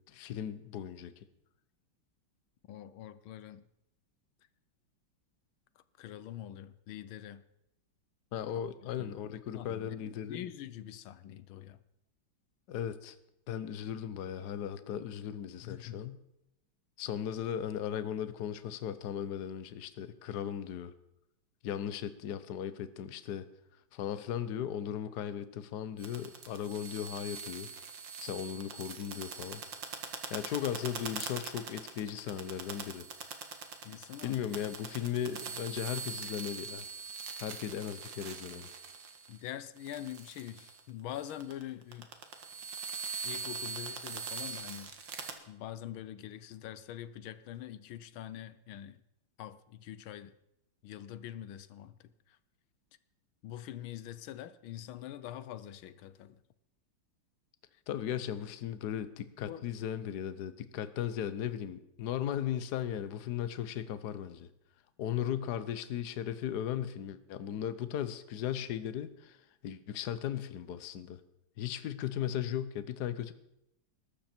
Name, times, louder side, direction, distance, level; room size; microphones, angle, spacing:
voice 1, 0.1-1.1 8.3-10.4 12.7-13.1 13.5-16.2 17.0-20.9 21.6-23.4 23.9-27.7 28.2-29.6 30.3-33.1 34.2-36.9 37.4-38.7 57.9-64.5 65.0-69.4 69.6-71.2 71.6-73.3, left 9 dB, 60° left, 1.4 m, -37 dB
voice 2, 2.7-3.6 6.0-7.4 9.5-11.8 15.6-16.0 33.8-34.3 39.3-42.1 43.2-45.1 45.5-49.0 49.4-50.3 50.8-51.9 52.3-52.4 53.4-56.4 59.4-59.6, left 11 dB, 85° left, 1.5 m, -44 dB
sound 1, 26.0-39.4 39.8-40.8 41.1-45.3, right 5 dB, 65° right, 2.2 m, -43 dB
21.0 x 12.5 x 4.4 m
omnidirectional pair, 2.2 m